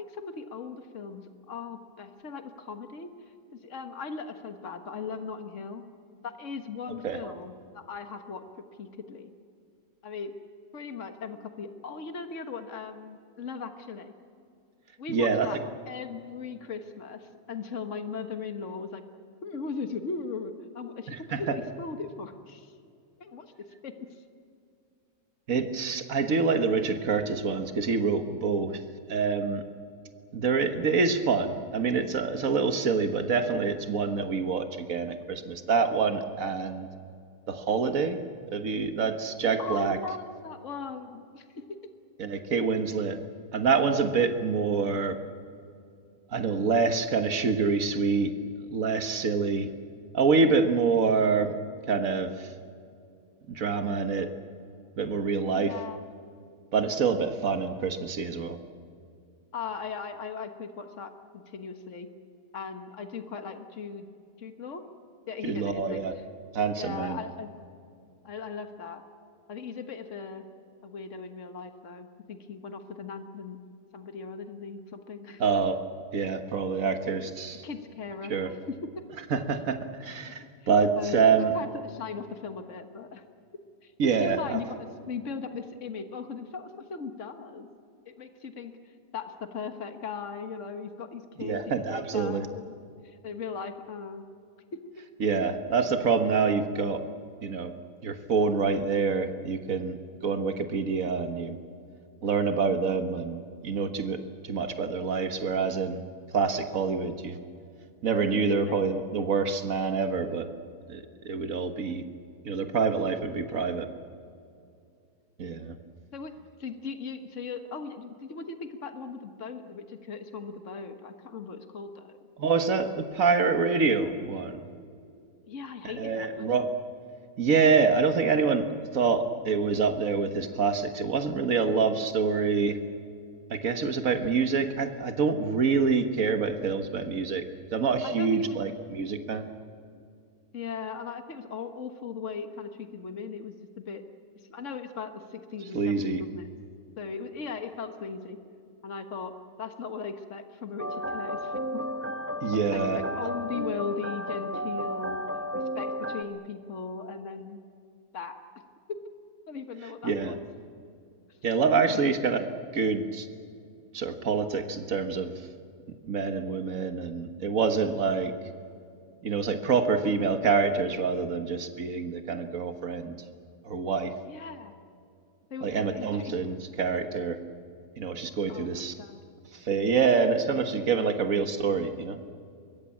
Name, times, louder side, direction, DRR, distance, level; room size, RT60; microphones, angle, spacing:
voice 1, 0.0-3.1 3.6-5.8 6.2-8.4 8.8-9.3 10.0-10.3 10.7-14.1 15.0-15.6 15.9-19.0 19.4-22.7 23.2-23.5 23.8-23.9 39.6-41.8 55.5-56.1 59.5-62.1 62.5-64.1 64.4-64.8 65.3-66.0 66.8-67.5 68.2-69.0 69.5-70.4 70.8-73.6 73.9-75.4 76.8-76.9 77.6-78.6 79.0-79.1 80.2-80.3 81.0-81.2 81.5-83.2 83.8-87.7 88.1-88.7 89.1-92.7 93.0-94.3 108.3-108.8 113.6-113.7 116.1-116.3 116.6-122.2 125.5-126.3 138.0-138.6 140.5-144.0 144.5-146.5 147.0-148.4 148.8-149.3 149.6-151.8 152.7-155.2 155.5-157.6 158.1-158.4 159.5-160.4 161.8-162.1 174.3-174.7 175.5-176.3 178.5-179.2, left 5 dB, 55° left, 7 dB, 1.7 m, -38 dB
voice 2, 15.1-15.5 21.1-21.6 25.5-28.7 29.1-29.6 30.3-36.9 37.5-38.2 38.5-40.0 42.2-43.2 43.5-45.2 46.3-48.3 48.7-49.7 50.1-51.5 51.9-52.5 53.5-54.3 55.0-55.7 56.7-58.6 65.5-66.1 66.5-67.2 75.4-75.8 76.1-77.6 78.3-78.5 79.3-81.6 84.0-84.6 91.4-92.5 95.2-97.0 97.4-97.7 98.0-100.0 100.2-101.6 102.2-104.2 104.5-106.0 106.3-107.4 108.0-110.5 110.9-112.0 112.5-113.9 115.4-115.8 122.4-124.6 126.0-126.7 127.4-128.7 128.9-132.8 133.5-137.4 137.7-139.4 145.7-146.2 152.4-153.0 160.0-160.4 161.4-162.5 162.7-163.3 163.9-165.3 166.1-168.3 169.2-173.2 173.7-174.1 175.6-177.4 178.0-178.9 179.6-182.2, right 5 dB, 65° right, 7 dB, 1.8 m, -26 dB
sound 1, 150.8-156.2, equal, 10° right, 1.1 m, -33 dB
24.5 x 21.5 x 8.5 m, 2.4 s
omnidirectional pair, 1.5 m